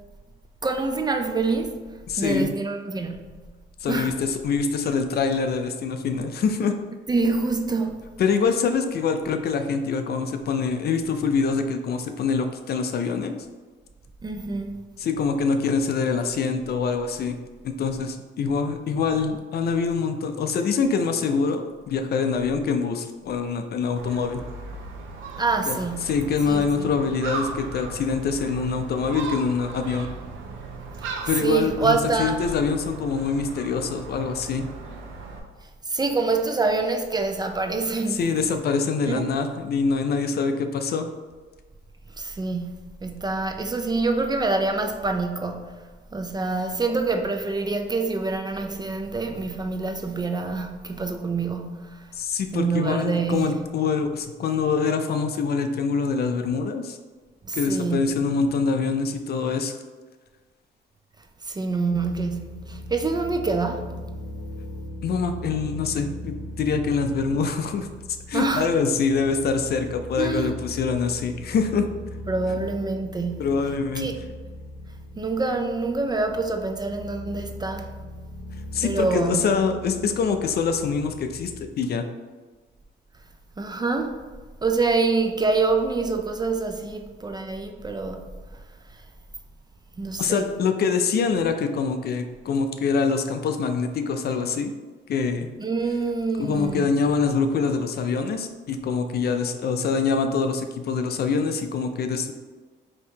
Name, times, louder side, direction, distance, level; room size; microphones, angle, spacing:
voice 1, 0.6-1.8 2.2-3.3 3.9-4.2 7.1-8.0 14.2-14.8 25.4-26.2 26.5-26.9 31.0-32.4 35.9-38.2 39.1-39.3 42.2-45.8 46.1-52.1 52.5-53.7 57.5-58.2 61.4-64.0 68.3-68.7 70.2-70.5 72.3-73.6 74.0-74.2 75.2-77.9 78.8-79.5 83.6-84.2 84.6-88.2 90.0-90.5 95.6-96.9, right 3 dB, 20° right, 0.4 m, -26 dB
voice 2, 2.1-2.5 3.8-6.7 8.2-13.3 15.0-17.4 17.6-24.4 25.7-25.8 26.0-30.1 31.3-34.7 38.1-41.1 52.1-57.0 57.5-59.7 65.0-67.9 68.3-71.9 73.4-74.1 78.7-82.1 90.2-94.7 95.1-95.5 96.4-102.3, left 5 dB, 55° left, 0.4 m, -25 dB
Gull seagull, 24.0-35.4, right 3 dB, 80° right, 0.6 m, -37 dB
sound 1, 61.9-81.7, left 1 dB, 75° left, 0.8 m, -39 dB
5.3 x 2.8 x 2.7 m
cardioid pair, 90°, 20 cm